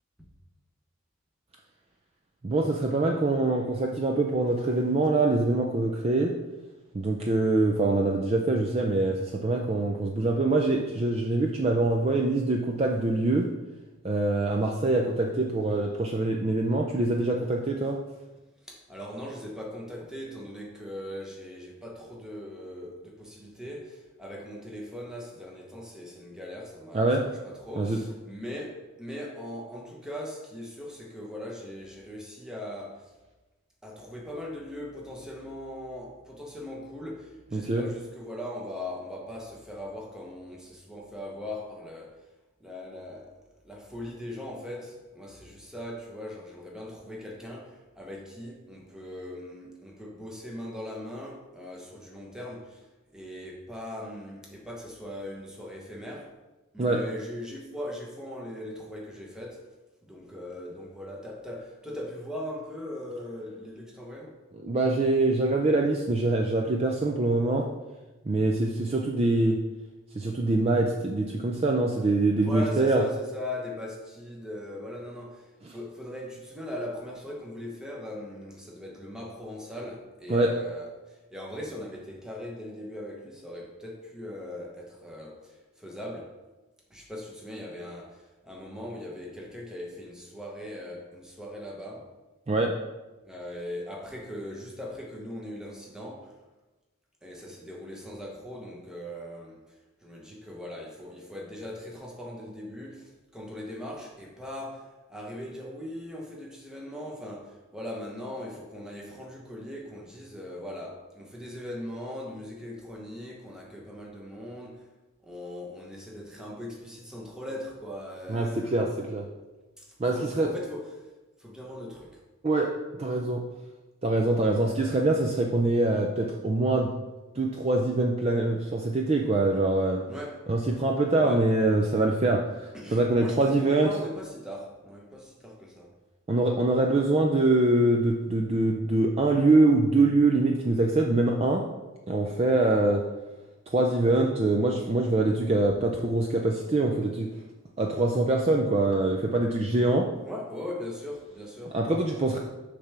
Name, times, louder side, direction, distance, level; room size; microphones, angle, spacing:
voice 1, 2.4-6.4 6.9-13.5 14.0-18.0 26.9-27.3 27.8-28.0 37.5-37.9 56.8-57.0 64.6-67.7 68.3-69.6 70.2-73.0 80.3-80.5 92.5-92.8 118.3-119.3 120.0-120.5 122.4-123.5 124.0-126.9 127.4-130.1 130.5-133.9 136.3-141.7 142.1-143.1 143.7-147.3 147.8-150.1 151.7-152.4, right 2 dB, 30° right, 0.4 m, -24 dB
voice 2, 18.6-33.1 33.8-42.2 42.6-43.3 43.6-52.9 53.1-56.3 56.7-59.6 60.0-64.4 72.4-86.3 86.9-92.1 93.2-96.4 97.2-99.8 100.0-114.9 115.2-118.8 119.8-121.1 121.4-122.2 130.1-130.4 131.2-131.5 132.7-135.9 150.2-151.8 152.3-152.4, left 1 dB, 5° right, 0.9 m, -40 dB
6.7 x 3.3 x 5.9 m
head